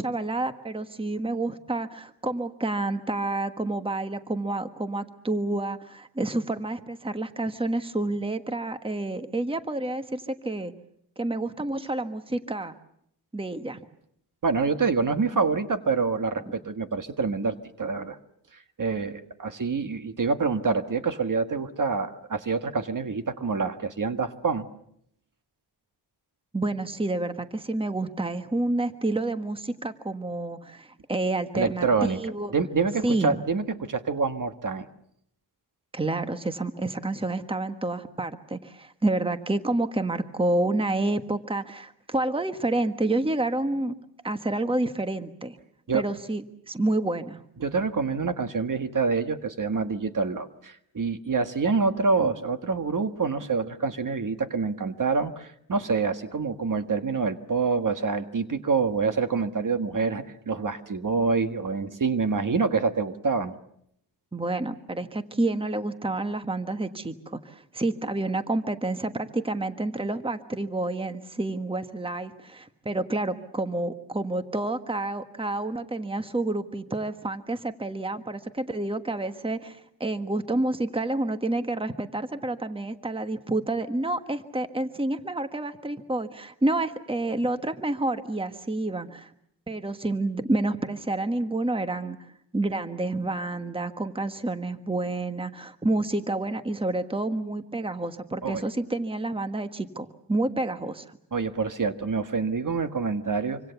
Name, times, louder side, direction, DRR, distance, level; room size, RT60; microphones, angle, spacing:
voice 1, 0.0-10.7 11.2-12.7 13.3-13.8 26.5-32.5 33.0-33.4 35.9-44.0 44.2-45.6 45.9-47.4 64.3-89.3 89.7-101.2, right 2 dB, 15° right, 9 dB, 1.4 m, -29 dB
voice 2, 14.4-18.2 18.8-24.6 31.5-32.2 32.5-34.9 45.9-46.0 47.6-63.5 98.4-98.6 101.3-103.6, right 4 dB, 50° right, 8 dB, 1.6 m, -26 dB
26.0 x 25.5 x 7.0 m, 0.72 s
wide cardioid pair, 90°, 41 cm